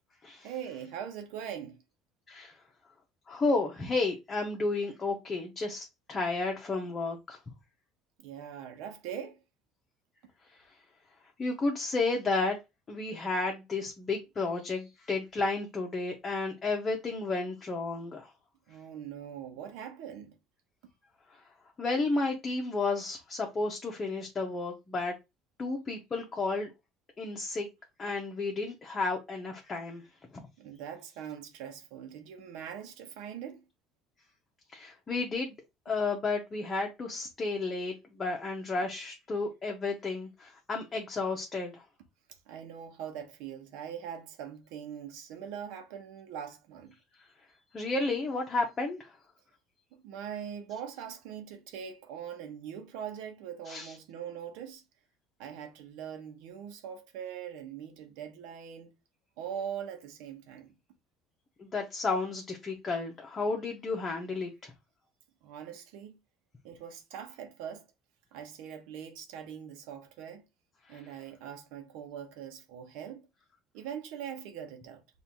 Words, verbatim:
Hey, how's it going? Oh, hey, I'm doing okay, just tired from work. Yeah, rough day? You could say that we had this big project deadline today and everything went wrong. Oh no, what happened? Well, my team was supposed to finish the work, but two people called in sick and we didn't have enough time. That sounds stressful. Did you manage to find it? We did, uh, but we had to stay late but, and rush through everything. I'm exhausted. I know how that feels. I had something similar happen last month. Really? What happened? My boss asked me to take on a new project with almost no notice. I had to learn new software and meet a deadline all at the same time. That sounds difficult. How did you handle it? Honestly, it was tough at first. I stayed up late studying the software and I asked my coworkers for help. Eventually, I figured it out.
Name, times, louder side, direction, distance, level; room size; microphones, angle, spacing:
voice 1, 0.4-1.8 8.2-9.4 18.7-20.3 30.6-33.6 42.5-46.9 50.0-54.8 55.4-58.9 59.4-60.7 65.4-66.2 66.6-67.9 68.3-70.5 70.9-73.2 73.7-75.0, right 8 dB, 80° right, 0.9 m, -42 dB
voice 2, 3.3-7.4 11.4-12.6 12.9-18.3 21.8-25.1 25.6-26.7 27.2-27.7 28.0-30.0 30.3-30.4 34.7-35.5 35.9-41.8 47.7-49.1 53.7-53.9 61.6-64.7 70.9-71.0, left 3 dB, 30° left, 1.1 m, -32 dB
5.3 x 2.7 x 2.9 m
supercardioid pair, 100°, 0 cm